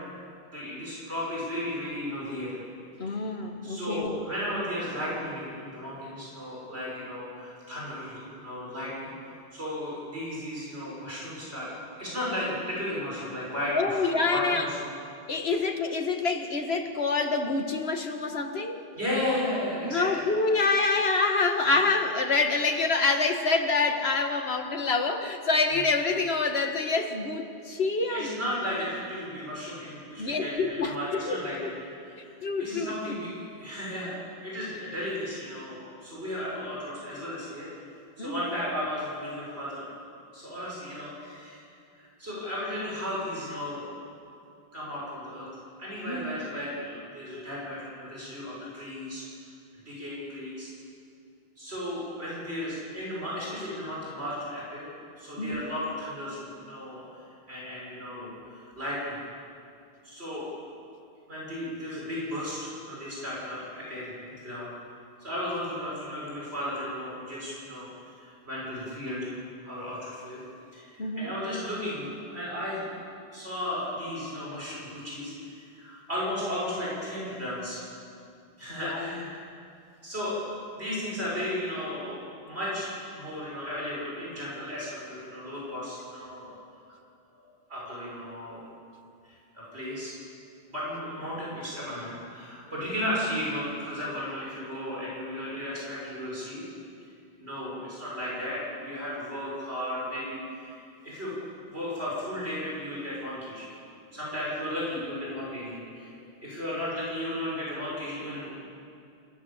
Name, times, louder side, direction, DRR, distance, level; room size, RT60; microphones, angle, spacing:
voice 1, 0.5-2.6 3.1-3.3 3.6-9.1 9.5-11.7 12.0-14.9 19.0-20.3 28.1-31.7 32.0-34.2 34.4-37.7 38.2-39.9 40.3-41.6 42.0-43.9 44.7-45.5 45.8-49.2 49.9-50.7 51.6-54.9 55.2-57.2 57.5-59.2 60.0-60.5 61.3-64.7 65.2-69.3 69.6-70.4 70.7-72.9 73.3-77.8 78.6-79.5 80.0-86.6 87.3-87.4 87.7-88.6 89.2-90.1 90.7-96.6 97.4-100.6 101.0-101.3 101.7-103.8 104.1-106.1 106.4-108.6, left 1 dB, 80° right, -6 dB, 7.0 m, -35 dB
voice 2, 3.0-4.2 13.8-14.7 15.3-18.8 19.8-28.3 30.2-31.0 31.2-31.7 32.2-33.1 38.2-38.5 46.1-46.4 55.4-55.7 71.0-71.3 78.8-79.1, left 3 dB, 75° left, 5 dB, 1.9 m, -27 dB
28.5 x 17.0 x 7.4 m, 2.5 s
omnidirectional pair, 1.1 m